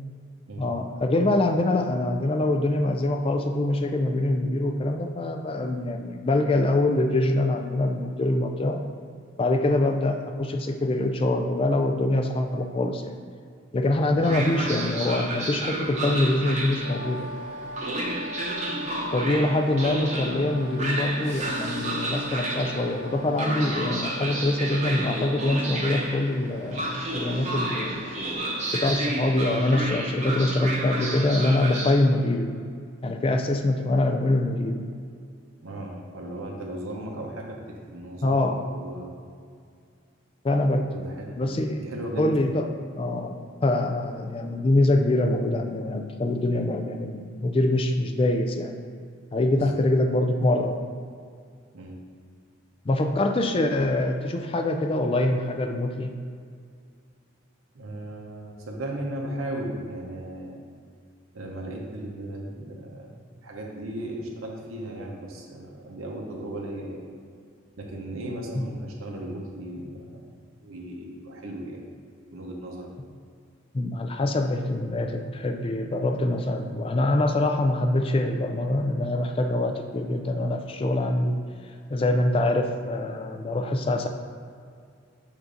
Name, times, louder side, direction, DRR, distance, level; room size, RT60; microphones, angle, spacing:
voice 1, 0.6-8.8 9.4-13.1 13.7-17.3 19.1-28.1 28.7-32.6 33.0-34.9 38.2-38.6 40.4-40.8 41.4-41.8 42.2-42.7 42.9-48.8 49.3-50.9 52.9-56.1 68.5-68.6 73.7-81.4 81.9-84.1, left 2 dB, 25° left, 5 dB, 0.3 m, -24 dB
Train, 14.2-31.9, right 1 dB, 35° right, 0.8 m, -31 dB
Brass instrument, 16.8-25.8, equal, 80° left, 1.1 m, -41 dB
voice 2, 35.6-39.1 40.9-41.4 41.8-42.3 49.5-49.8 51.7-52.0 57.7-60.6 61.3-63.1 63.4-67.0 67.8-70.2 70.6-71.8 72.3-72.9, right 1 dB, 90° right, -1 dB, 0.9 m, -36 dB
7.1 x 2.6 x 5.0 m, 2.2 s
head